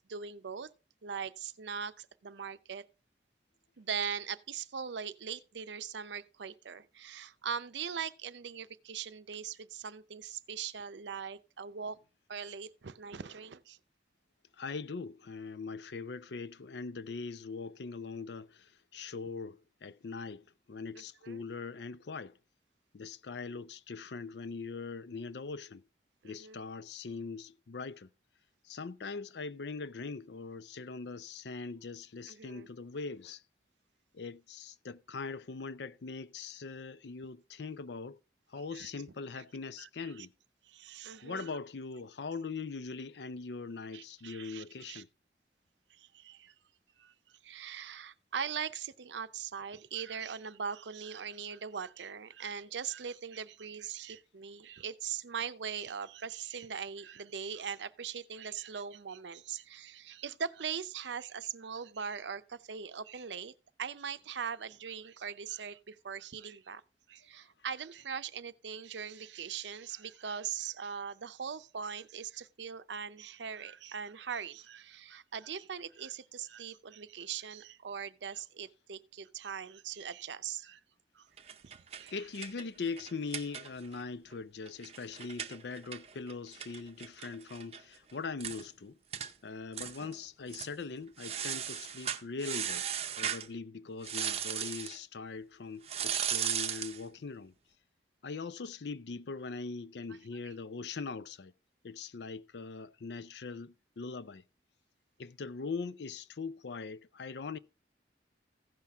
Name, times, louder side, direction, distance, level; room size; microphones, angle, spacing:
voice 1, 0.1-0.7 1.0-2.8 3.8-12.0 12.3-13.8 21.2-21.4 26.2-26.6 32.3-32.7 38.7-38.9 39.3-39.4 39.8-40.3 40.7-41.5 43.9-45.0 45.9-46.5 47.0-47.1 47.4-63.5 63.8-66.8 67.1-80.8 81.1-81.3 81.6-82.1, right 7 dB, 85° right, 0.6 m, -41 dB
voice 2, 14.6-22.4 22.9-25.8 26.2-28.1 28.6-33.4 34.1-38.2 38.5-40.3 41.2-45.1 82.1-89.0 89.4-92.9 93.2-97.5 98.2-101.5 101.8-104.4 105.2-107.6, left 4 dB, 70° left, 0.5 m, -41 dB
sound 1, 81.4-84.0 84.3-84.4 84.7-87.8 88.1-88.2 88.4-88.6 89.1-89.3 89.7-90.2 90.5-90.7 91.2-93.5 94.0-95.0 95.8-97.0, right 9 dB, 35° right, 0.6 m, -37 dB
15.5 x 5.8 x 3.5 m
head